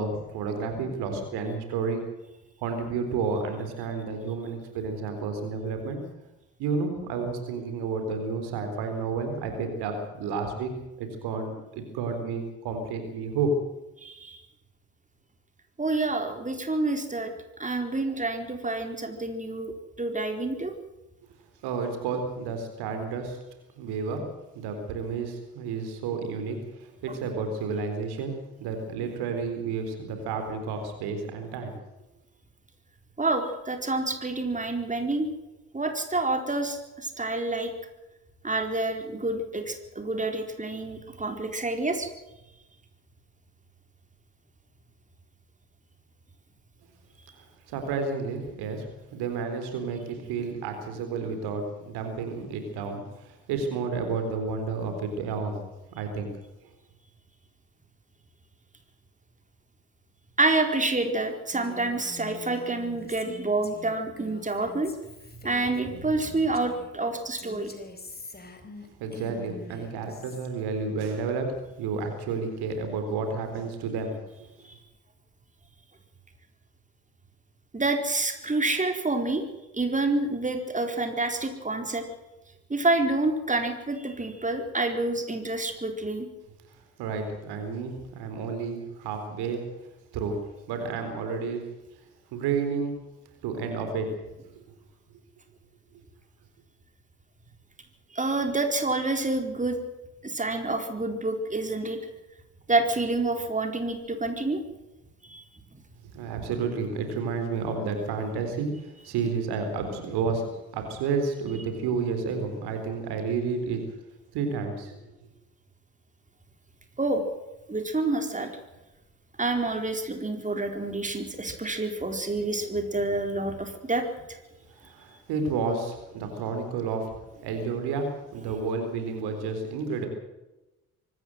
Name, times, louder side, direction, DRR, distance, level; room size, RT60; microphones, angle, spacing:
voice 1, 0.0-2.0 2.6-6.0 6.6-10.7 11.0-13.6 21.6-23.4 23.8-24.2 24.5-31.8 47.7-55.6 55.9-56.3 69.0-74.2 87.0-89.6 90.1-90.4 90.7-91.6 92.3-92.9 93.4-94.1 106.1-110.5 110.7-113.8 114.3-115.0 124.8-127.1 127.4-130.1, right 4 dB, 65° right, 6 dB, 4.0 m, -31 dB
voice 2, 14.0-14.4 15.8-19.7 20.0-20.7 33.2-35.3 35.7-37.7 38.4-42.1 60.4-64.9 65.4-67.7 77.7-79.4 79.7-82.1 82.7-86.3 98.1-99.8 100.2-102.0 102.7-104.6 105.2-105.4 117.0-117.2 117.7-118.5 119.4-124.0, right 2 dB, 15° right, 5 dB, 4.3 m, -28 dB
Female speech woman speaking, 61.5-66.9 67.4-70.5, left 3 dB, 20° left, 4.6 m, -45 dB
24.5 x 14.0 x 7.9 m, 0.99 s
figure-of-eight pair, 50°, 42 cm